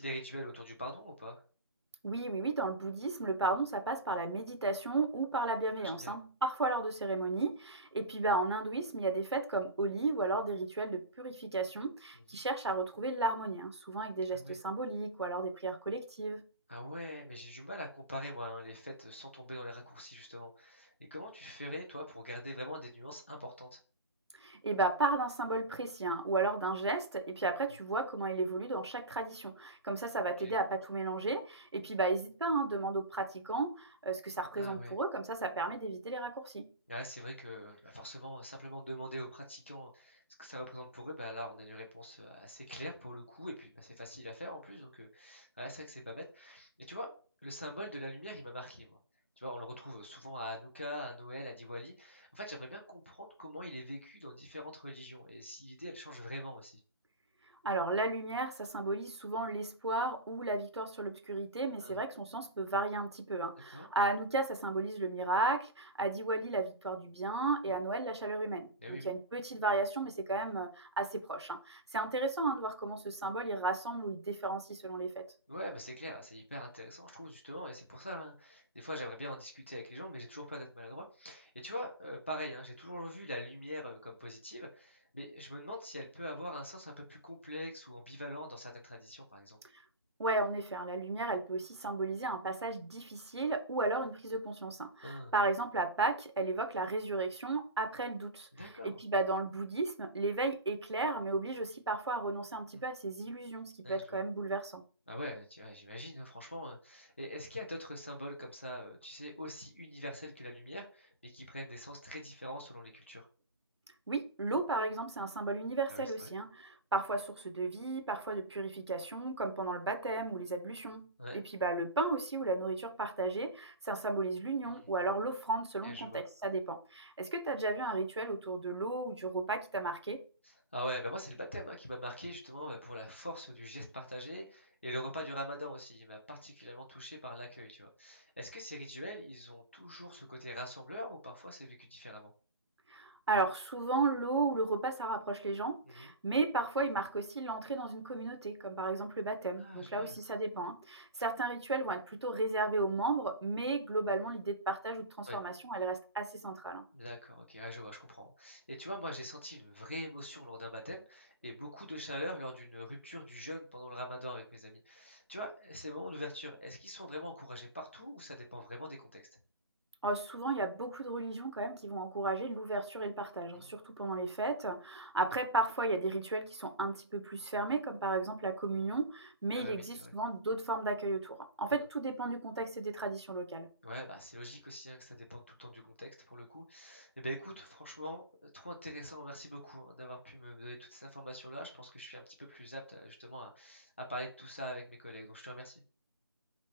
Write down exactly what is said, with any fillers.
Des rituels autour du pardon ou pas? Oui, oui, oui, dans le bouddhisme, le pardon, ça passe par la méditation ou par la Ah bienveillance, génial. hein, parfois lors de cérémonies. Et puis bah, en hindouisme, il y a des fêtes comme Holi ou alors des rituels de purification qui Mmh. cherchent à retrouver l'harmonie, hein, souvent avec des Ah gestes ouais. symboliques ou alors des prières collectives. Ah ouais, mais j'ai du mal à comparer moi, hein, les fêtes sans tomber dans les raccourcis justement. Et comment tu ferais toi pour garder vraiment des nuances importantes? Et bah, pars d'un symbole précis, hein, ou alors d'un geste, et puis après tu vois comment il évolue dans chaque tradition. Comme ça, ça va OK. t'aider à pas tout mélanger. Et puis bah, hésite pas, hein, demande aux pratiquants euh, ce que ça Ah représente ouais. pour eux, comme ça, ça permet d'éviter les raccourcis. Ah c'est vrai que, bah, forcément, simplement demander aux pratiquants ce que ça représente pour eux, bah, là, on a une réponse, heu, assez claire pour le coup et puis, bah, c'est facile à faire en plus donc heu, ouais, c'est vrai que c'est pas bête. Et tu vois, le symbole de la lumière, il m'a marqué moi. Tu vois, on le retrouve souvent à Hanouka, à Noël, à Diwali. En fait, j'aimerais bien comprendre comment il est vécu dans différentes religions et si l'idée, elle change vraiment aussi. Alors la lumière, ça symbolise souvent l'espoir ou la victoire sur l'obscurité, mais c'est Hein, vrai que son sens peut varier un petit peu, hein. d'accord. À Hanouka, ça symbolise le miracle, à Diwali, la victoire du bien, et à Noël, la chaleur humaine. Et Donc oui. il y a une petite variation, mais c'est quand même euh, assez proche, hein. C'est intéressant, hein, de voir comment ce symbole il rassemble ou il différencie selon les fêtes. Ouais, bah, c'est clair, c'est hyper intéressant, je trouve, justement et c'est pour ça, hein, des fois, j'aimerais bien en discuter avec les gens, mais j'ai toujours peur d'être maladroit et tu vois, heu, pareil, hein, j'ai toujours vu la lumière, heu, comme positive, mais je me demande si elle peut avoir un sens un peu plus complexe ou ambivalent dans certaines traditions, par exemple. Ouais, en effet, hein, la lumière, elle peut aussi symboliser un passage difficile ou alors une prise de conscience, hein. Hein, Par exemple, à Pâques, elle évoque la résurrection après le doute. Et d'accord. puis bah, dans le bouddhisme, l'éveil éclaire, mais oblige aussi parfois à renoncer un petit peu à ses illusions, ce qui peut Ouais, être je quand vois. même bouleversant. Ah ouais, tu vois, j'imagine, hein, franchement, heu et est-ce qu'il y a d'autres symboles comme ça, heu, tu sais, aussi universels que la lumière, mais qui prennent des sens très différents selon les cultures? Oui, l'eau, par exemple, c'est un symbole Ah oui, universel c'est vrai. aussi, hein. Parfois source de vie, parfois de purification, comme pendant le baptême ou les ablutions. Et Ouais. puis bah, le pain aussi, ou la nourriture partagée, ça symbolise l'union, Mmh. ou alors l'offrande selon OK, le je vois. contexte, ça dépend. Est-ce que tu as déjà vu un rituel autour de l'eau ou du repas qui t'a marqué? Ah ouais, bah, moi, c'est le baptême, hein, qui m'a marqué justement, bah, pour la force du geste partagé et le repas du ramadan aussi, il m'a particulièrement touché par l'accueil, tu vois? Est-ce que ces rituels, ils ont toujours ce côté rassembleur ou parfois c'est vécu différemment? Alors souvent, l'eau ou le repas, ça rapproche les gens, Mmh. mais parfois il marque aussi l'entrée dans une communauté, comme par exemple le baptême. Ah, Donc je là vois. aussi, ça dépend, hein. Certains rituels vont être plutôt réservés aux membres, mais globalement, l'idée de partage ou de Ouais, transformation, elle reste assez centrale, hein. d'accord, OK, ouais, je vois, je comprends. Et tu vois, moi, j'ai senti une vraie émotion lors d'un baptême et beaucoup de chaleur lors d'une rupture du jeûne pendant le ramadan avec mes amis. Tu vois, ces moments d'ouverture, est-ce qu'ils sont vraiment encouragés partout ou ça dépend vraiment des contextes? Oh, souvent, il y a beaucoup de religions quand même qui vont encourager l'ouverture et le partage, hein, Mmh. surtout pendant les fêtes. Après, parfois, il y a des rituels qui sont un petit peu plus fermés, comme par exemple la communion, mais Ah il bah oui, c'est existe vrai. souvent d'autres formes d'accueil autour. En fait, tout dépend du contexte et des traditions locales. Ouais, bah, c'est logique aussi, hein, que ça dépende tout le temps du contexte pour le coup. Et ben écoute, franchement, heu, trop intéressant. Merci beaucoup, hein, d'avoir pu me donner toutes ces informations-là. Je pense que je suis un petit peu plus apte à justement à à parler de tout ça avec mes collègues, donc je te remercie.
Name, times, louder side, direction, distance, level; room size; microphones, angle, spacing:
voice 1, 0.0-1.4 5.8-6.2 12.3-12.4 14.3-14.6 16.7-23.8 30.4-30.5 34.5-34.9 36.9-47.2 47.4-48.9 49.4-56.8 61.8-62.0 63.7-63.9 67.4-67.8 68.8-69.1 75.5-89.6 95.0-95.3 98.6-99.0 102.7-102.8 103.8-104.2 105.1-113.3 115.9-116.3 121.2-121.4 124.7-124.8 125.8-126.2 130.4-142.3 145.9-146.1 149.6-150.2 155.3-155.4 156.9-169.2 173.5-173.7 179.5-180.1 181.7-181.8 183.8-195.8, equal, 25° left, 0.5 m, -43 dB
voice 2, 2.0-16.4 24.4-36.7 57.6-75.2 90.2-98.5 98.8-104.8 114.1-130.2 142.9-156.8 170.0-183.7, right 2 dB, 90° right, 0.7 m, -34 dB
3.7 x 3.2 x 3.0 m
figure-of-eight pair, 175°, 14 cm